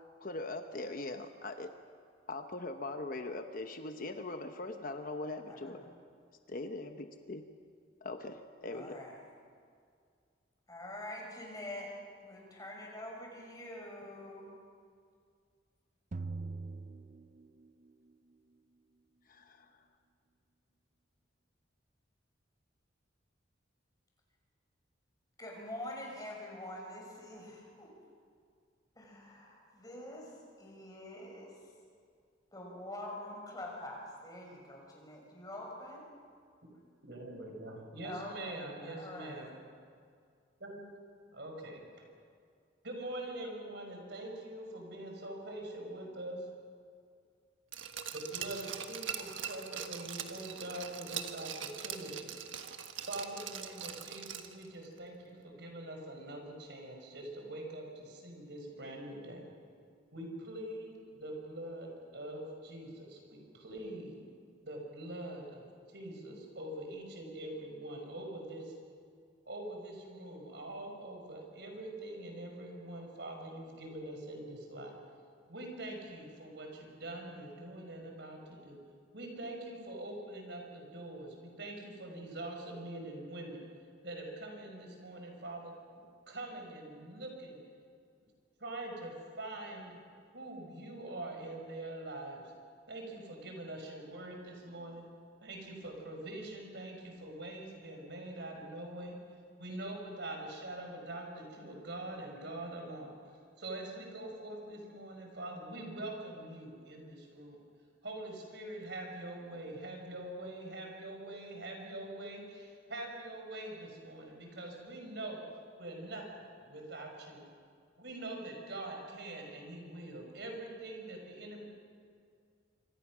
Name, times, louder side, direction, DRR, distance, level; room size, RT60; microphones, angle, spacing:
voice 1, 0.2-1.7 2.3-5.8 6.5-7.5 8.0-9.0 19.3-19.7, left 2 dB, 45° left, 7 dB, 1.0 m, -41 dB
voice 2, 8.7-9.2 10.7-11.9 12.2-14.5 25.4-27.9 29.0-31.5 32.5-36.0 38.0-39.5, left 1 dB, 20° left, -1 dB, 5.8 m, -45 dB
sound 1, 16.1-17.9, right 3 dB, 40° right, 0.6 m, -42 dB
voice 3, 37.0-39.5 40.6-40.8 41.3-41.8 42.8-46.5 48.1-52.3 53.1-59.5 60.1-64.2 64.6-65.6 65.9-68.7 69.5-75.0 75.5-78.8 79.1-83.6 84.0-85.7 86.3-87.6 88.6-90.0 90.3-92.4 92.9-95.0 95.4-99.2 99.6-103.2 103.6-107.6 108.0-115.4 115.8-117.4 118.0-121.6, right 1 dB, 60° right, 2 dB, 5.4 m, -44 dB
Glass, 47.7-54.7 55.0-55.1, right 8 dB, 80° right, 1.5 m, -42 dB
26.0 x 25.5 x 6.2 m, 2.2 s
head